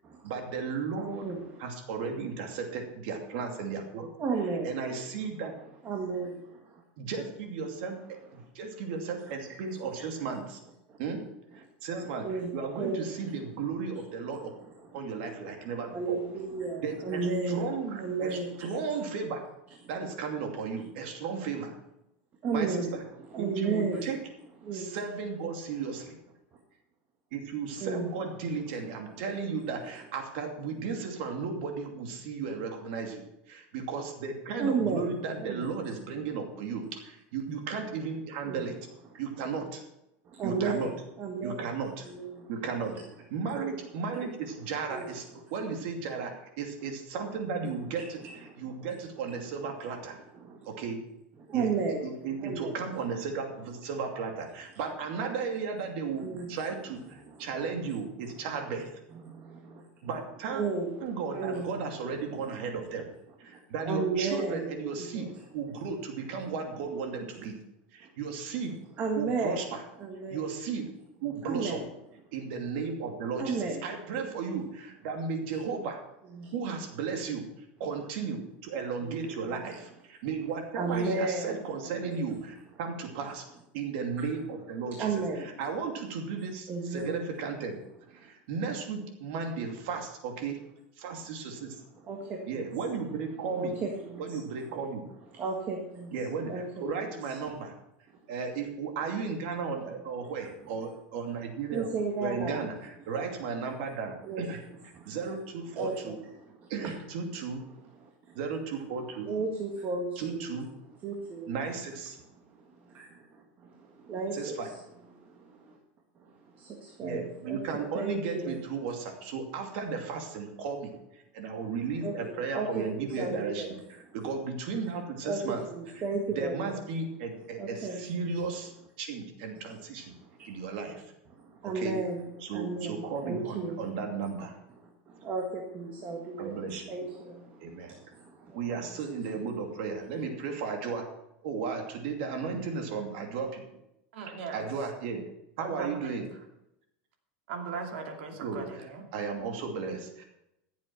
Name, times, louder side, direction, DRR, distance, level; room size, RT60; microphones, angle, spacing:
voice 1, 0.2-1.3 1.6-4.1 4.6-5.5 7.0-8.0 8.3-10.6 11.0-11.2 11.5-12.3 12.5-14.5 14.9-16.2 16.8-19.4 19.9-21.7 22.5-23.0 23.4-24.2 24.7-26.2 27.3-38.7 39.2-39.8 40.4-40.9 41.4-42.0 42.5-43.0 43.3-50.2 50.6-51.0 51.5-51.7 52.0-58.9 60.0-60.6 61.0-63.1 63.4-67.6 67.9-68.8 69.2-69.8 70.3-70.9 71.2-71.8 72.3-76.0 76.5-77.4 77.8-83.4 83.7-87.8 88.1-90.6 91.0-91.8 92.5-93.7 94.2-95.0 96.1-97.7 98.3-101.9 102.2-104.6 105.0-106.2 106.7-107.6 108.3-109.3 110.2-110.7 111.5-112.2 114.3-114.7 117.0-125.6 126.4-130.1 130.5-131.0 131.6-132.0 132.4-134.5 136.4-136.9 137.6-137.9 138.5-141.1 141.4-143.6 144.5-145.2 145.6-146.3 148.4-148.9 149.1-150.2, right 5 dB, 65° right, 3 dB, 2.6 m, -35 dB
voice 2, 4.2-4.7 5.8-6.8 8.4-8.5 10.0-10.1 10.9-11.0 12.2-13.0 14.9-15.0 15.9-18.6 22.4-22.9 23.3-24.1 24.6-25.0 27.8-28.1 34.6-35.8 38.4-38.6 40.3-41.6 42.0-42.5 42.8-43.0 44.9-45.1 47.7-47.8 48.6-48.8 49.3-49.4 50.4-50.7 51.5-52.1 52.4-52.8 56.1-56.6 57.3-57.5 58.2-58.4 59.2-59.8 60.5-60.9 61.3-61.7 63.9-65.3 69.0-69.6 70.0-70.5 71.4-71.8 73.4-73.8 76.3-76.5 79.0-79.6 80.7-82.3 85.0-85.6 86.7-87.2 92.1-92.7 93.6-94.4 95.3-96.1 96.5-96.6 97.0-97.1 101.7-102.7 104.2-104.4 104.9-105.2 105.7-106.9 108.0-108.4 109.3-110.5 111.0-111.5 112.8-114.6 115.1-115.8 116.6-118.6 122.0-123.7 125.2-126.8 127.6-128.0 130.2-130.6 131.3-133.9 135.1-136.6 136.9-138.6, right 4 dB, 30° right, 1 dB, 1.7 m, -34 dB
voice 3, 144.1-144.7 145.6-146.1 147.5-149.0, right 5 dB, 80° right, 3 dB, 2.6 m, -38 dB
14.5 x 7.6 x 5.8 m, 0.82 s
supercardioid pair, 160°, 6 cm